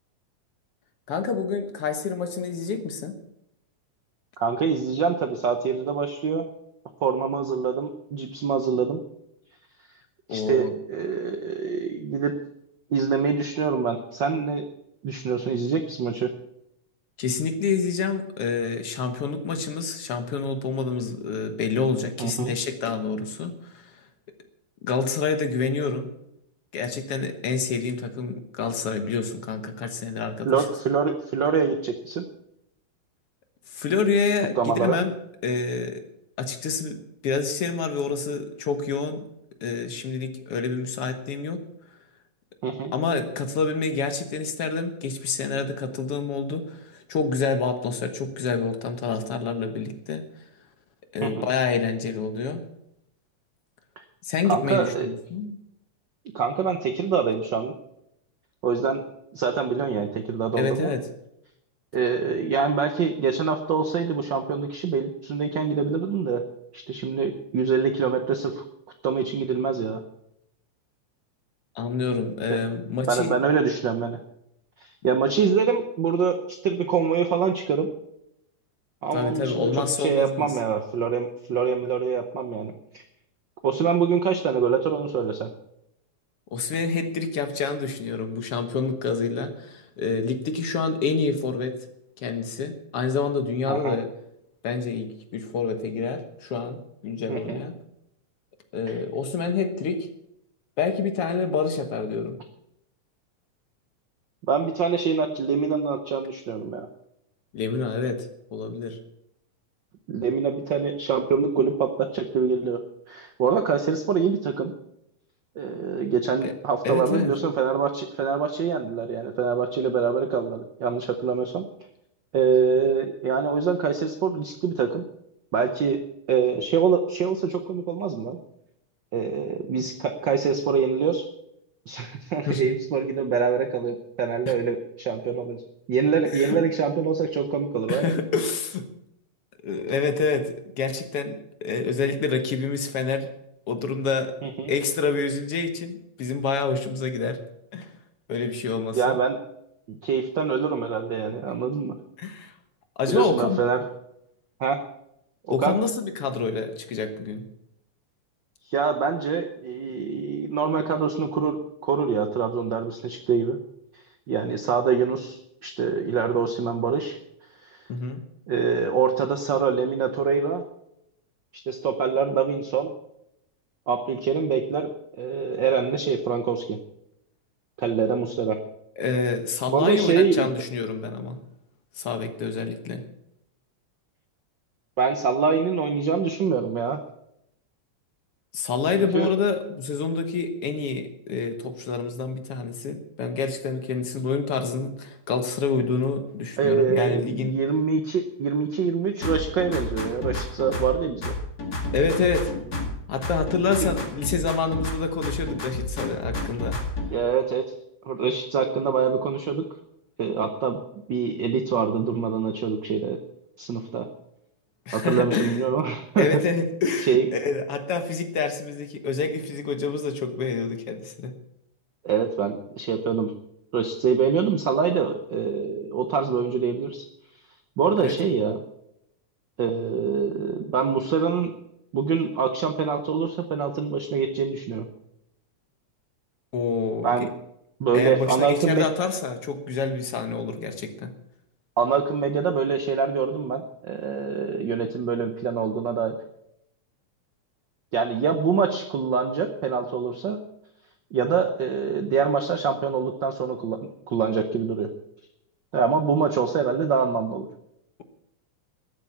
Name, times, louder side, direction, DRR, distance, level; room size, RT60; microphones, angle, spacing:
voice 1, 1.1-3.1 10.3-10.7 17.2-24.0 24.8-26.1 26.7-30.6 33.7-35.1 35.4-36.0 36.4-39.2 39.6-41.6 42.9-50.2 51.1-52.6 54.2-55.6 60.5-61.0 71.8-73.3 79.1-80.5 86.5-91.8 92.2-94.1 94.6-97.8 98.7-100.1 100.8-102.4 107.5-109.0 116.4-116.5 116.8-117.3 132.5-132.6 134.5-134.6 136.3-136.6 137.9-138.9 139.6-143.3 143.7-144.4 144.7-147.4 147.7-147.9 148.3-149.2 152.2-152.5 153.0-153.6 155.5-157.5 167.9-168.2 179.0-181.4 182.0-183.0 188.5-197.6 201.9-202.6 203.1-206.8 214.9-215.6 216.2-221.3 228.0-228.3 236.5-237.3 237.9-241.1, left 5 dB, 60° left, 8 dB, 2.0 m, -27 dB
voice 2, 4.4-6.4 7.0-9.0 10.3-12.3 12.9-14.7 15.0-16.3 22.2-22.5 30.4-32.2 34.6-35.0 42.6-42.9 51.2-51.5 54.0-54.1 54.5-55.2 56.3-57.7 58.6-59.0 59.3-60.9 61.9-66.4 66.7-68.6 69.0-70.0 72.5-72.6 73.1-74.2 74.8-77.9 79.0-79.7 80.0-83.0 83.6-85.5 93.7-94.0 97.3-97.6 98.9-99.0 104.5-106.9 110.1-112.8 113.1-114.7 115.6-121.7 122.3-125.0 125.5-126.0 126.3-128.4 129.1-131.3 131.9-135.6 135.9-138.1 144.4-144.7 148.9-149.4 149.9-152.0 153.1-153.8 154.6-154.8 155.5-155.8 158.7-163.6 164.3-167.2 167.6-167.7 168.5-170.6 171.5-172.9 173.9-176.8 177.8-178.6 179.7-180.5 185.0-187.0 189.0-189.3 196.6-201.3 203.8-203.9 207.1-207.7 208.0-209.7 210.2-210.8 211.1-213.2 213.6-214.1 214.9-216.4 217.0-217.3 222.0-223.3 223.7-227.0 227.8-228.6 229.6-231.5 231.9-234.9 237.0-237.3 237.8-238.9 241.8-246.2 247.9-250.4 251.1-254.9 255.7-257.5, right 6 dB, 75° right, 8 dB, 1.0 m, -25 dB
sound 1, 199.2-201.0 201.2-203.0 203.2-205.0 205.2-207.1, left 2 dB, 35° left, 2.4 m, -30 dB
13.5 x 8.3 x 8.3 m, 0.79 s
omnidirectional pair, 3.3 m